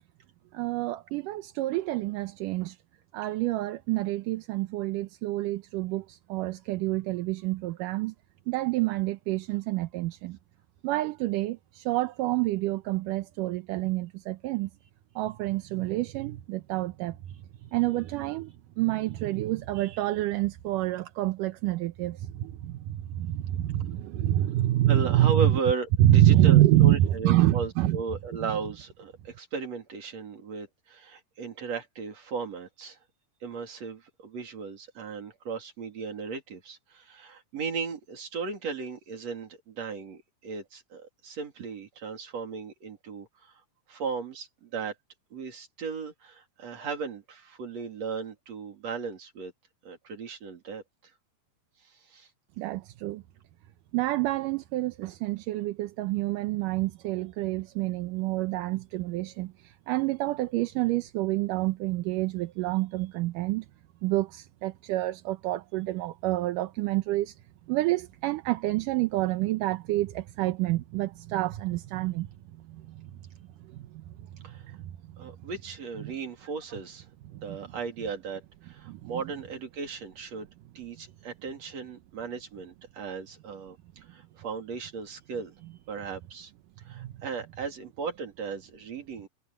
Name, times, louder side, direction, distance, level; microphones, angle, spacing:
voice 1, 0.5-2.8 3.1-8.1 8.5-10.4 10.8-14.7 15.2-17.2 17.7-25.5 26.0-28.0 52.6-53.2 53.9-63.7 64.0-67.4 67.7-72.3 72.7-73.1 73.9-74.0 74.6-74.9 75.2-75.3 77.3-77.6 78.9-79.2 87.0-87.1, right 15 dB, 80° right, 2.3 m, -27 dB
voice 2, 24.9-33.0 33.4-43.5 43.9-44.9 45.3-49.5 49.8-50.8 52.1-52.3 74.4-74.6 75.2-77.1 77.3-80.5 80.8-85.5 85.9-86.5 86.8-89.3, right 5 dB, 50° right, 4.1 m, -36 dB
omnidirectional pair, 4.0 m